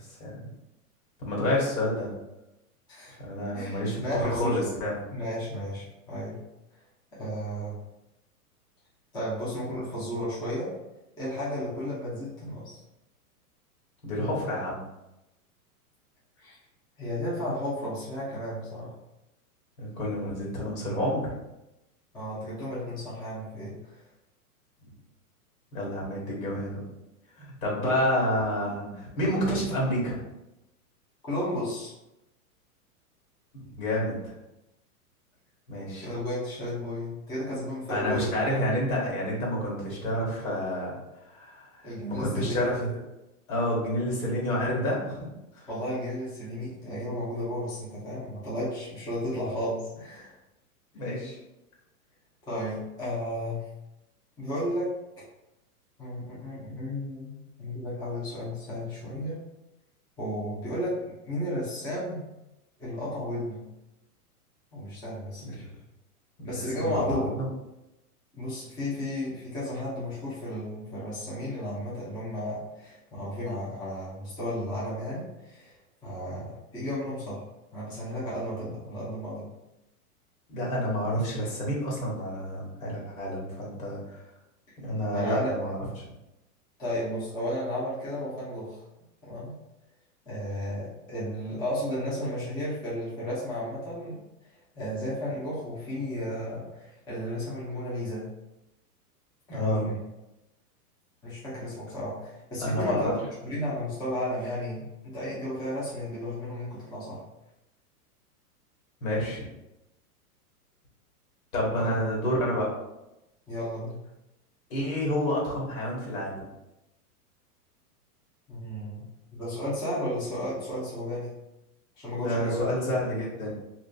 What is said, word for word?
بس يعني طب ما تغير السؤال ده عشان انا ماليش في الكورة ماشي خالص يعني. ماشي ماشي طيب. آه... طيب بص، ممكن نقول فزورة شوية. ايه الحاجة اللي كل ما تزيد تنقص؟ دي الحفرة يا عم. هي تنفع الحفرة بس فيها كلام بصراحة. كل ما زدت نقص العمر. اه انت جبتهم الاتنين صح، يعني في ايه؟ يلا يا عم انت الجماد بقى. طب بقى مين مكتشف امريكا؟ كولومبوس. جامد. ماشي. كده بوينت شايل بوينت، كده كسبان فرق انا مش بوينت. عارف يعني انت يعني انت ما كنتش تعرف آه، ما الجنيه كنتش الاسترليني. تعرف. اه الجنيه الاسترليني وعارف ده. والله الجنيه الاسترليني هي موجودة جوه، بس انت فاهم ما طلعتش، مش راضية تطلع خالص. ماشي. طيب آه بيقول لك م- م- م- م- نجيب لك حاول سؤال سهل شوية. وبيقول لك مين الرسام اللي قطع ودنه؟ هو مش سهل بس مش بس الرسام الإجابة اللي قطع معروفة. ودنه. بص، في في في كذا حد مشهور في ال... في الرسامين اللي عامة اللي هم معروفين ع- على مستوى العالم يعني. ففي إجابة منهم صح. أنا بسهل لك على قد ما تقدر، على قد ما أقدر. لا انا ما اعرفش رسامين اصلا على على العالم فانت. انا لا انا يعني ما اعرفش. طيب بص، أولا اللي عمل كده هو فان جوخ. تمام. آه ال- أقصد الناس المشاهير في ال... في الرسم عامة. آه زي فان جوخ، وفي آه اللي رسم الموناليزا. يعني اه مش فاكر اسمه بصراحة. بس في انا ما اتنين تلاتة اعرفش. مشهورين على مستوى العالم يعني. انت اي اجابة فيها رسم دلوقتي منهم ممكن تطلع صح. ماشي. طب طيب انا دور انا بقى. يلا دور. ايه هو اضخم حيوان في العالم؟ مم. ده سؤال سهل ولا سؤال سؤال صعوباني؟ عشان ما جاوبش ده الإجابة سؤال دلوقتي. سهل جدا.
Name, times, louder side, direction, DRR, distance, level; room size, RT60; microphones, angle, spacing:
voice 1, 1.2-2.1 3.2-4.9 14.0-14.8 19.8-21.3 25.7-26.8 27.4-30.2 33.8-34.4 35.7-36.1 37.9-41.0 41.2-42.9 43.5-45.3 45.6-45.7 50.9-51.4 65.4-65.7 66.4-67.3 80.5-84.2 84.8-86.1 99.5-99.9 102.6-103.1 109.0-109.5 111.5-112.7 114.7-116.4 122.1-123.5, equal, 60° left, -3 dB, 1.4 m, -29 dB
voice 2, 3.5-4.6 5.1-6.4 7.1-7.8 9.1-10.7 11.2-12.8 16.4-16.6 17.0-18.9 22.1-24.0 31.2-31.9 36.0-38.6 41.8-42.7 45.7-50.3 52.5-53.7 54.4-54.9 56.0-59.4 60.2-62.3 62.8-63.6 64.7-65.6 66.4-67.4 68.4-75.8 76.0-77.5 77.7-79.5 84.7-84.8 85.1-85.6 86.8-88.8 89.2-89.5 90.3-94.2 94.7-98.3 99.5-100.0 101.2-103.1 103.4-107.2 111.7-112.0 113.5-114.0 118.5-121.4 122.0-122.7, equal, 10° left, -9 dB, 0.6 m, -33 dB
2.5 x 2.4 x 2.3 m, 0.94 s
hypercardioid pair, 130°, 45 cm